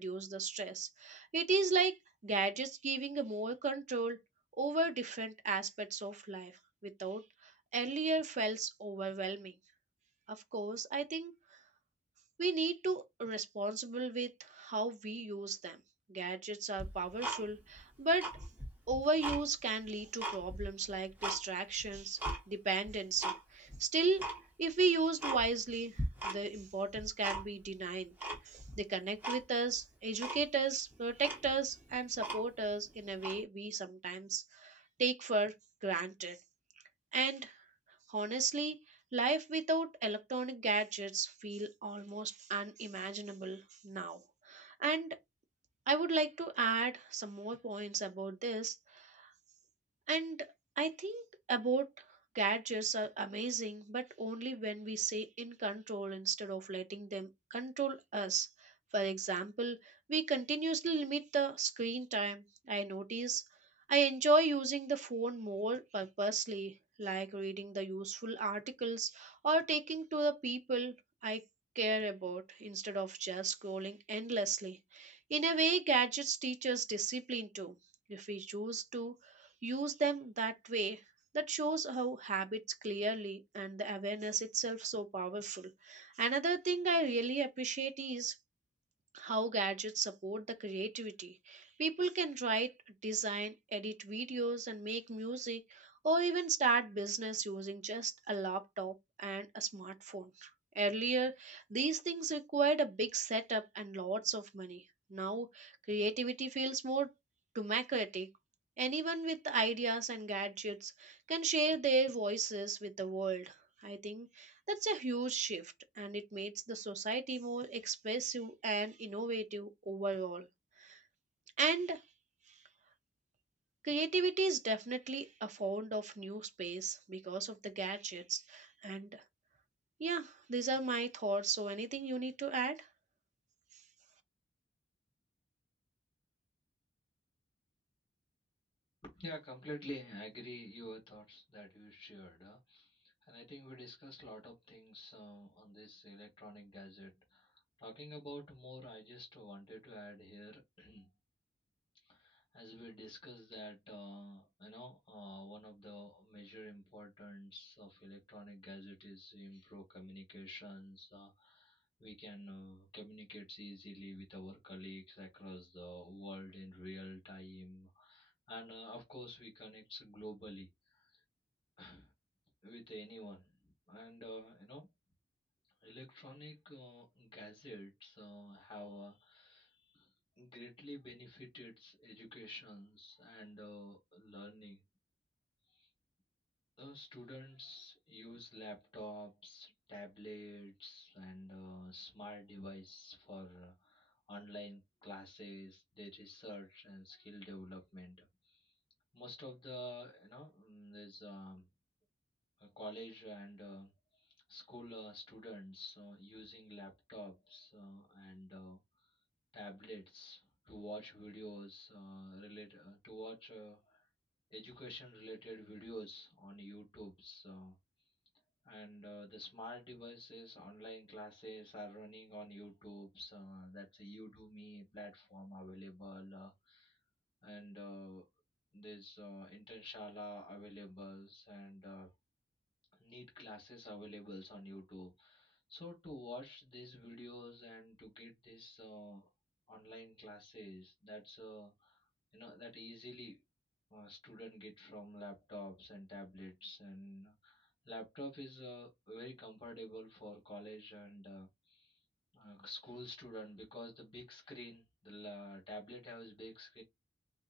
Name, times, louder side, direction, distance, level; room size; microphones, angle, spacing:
voice 1, 0.0-1.9 2.2-4.2 4.6-6.5 6.8-9.5 10.3-11.3 12.4-15.8 16.1-18.3 18.9-22.2 22.5-24.2 24.6-28.1 28.5-35.5 35.8-36.4 37.1-37.6 38.1-38.8 39.1-44.2 44.5-45.2 45.9-49.3 50.1-50.4 50.8-51.9 52.3-63.4 63.9-66.7 67.0-70.9 71.2-71.4 71.8-77.7 78.1-81.0 81.3-88.3 89.1-92.7 93.0-100.5 100.8-104.8 105.1-107.1 107.5-108.3 108.8-113.5 113.8-120.5 120.8-121.0 121.6-122.0 123.8-129.2 130.0-132.9, right 3 dB, 40° right, 0.5 m, -35 dB
Tick-tock, 16.8-17.8 18.1-19.4 19.9-21.4 21.8-22.4 22.9-23.4 23.7-23.8 24.2-24.4 24.8-24.9 25.2-25.7 26.0-26.6 26.9-27.7 28.2-28.8 29.2-29.4 29.8-29.9 30.2-30.4 30.9-31.0 31.2-32.7 33.1-33.4, right 2 dB, 10° right, 0.8 m, -39 dB
voice 2, 139.0-151.1 152.0-170.7 170.9-171.2 171.8-172.1 172.6-174.9 175.8-180.1 180.4-184.8 185.7-185.9 186.8-198.7 199.1-201.7 202.6-209.1 209.5-214.1 214.5-217.8 218.6-227.0 227.4-228.2 228.7-232.1 233.0-239.3 239.7-242.1 242.3-243.4 243.9-252.0 252.3-256.8, equal, 30° left, 1.1 m, -50 dB
3.7 x 2.7 x 2.4 m
head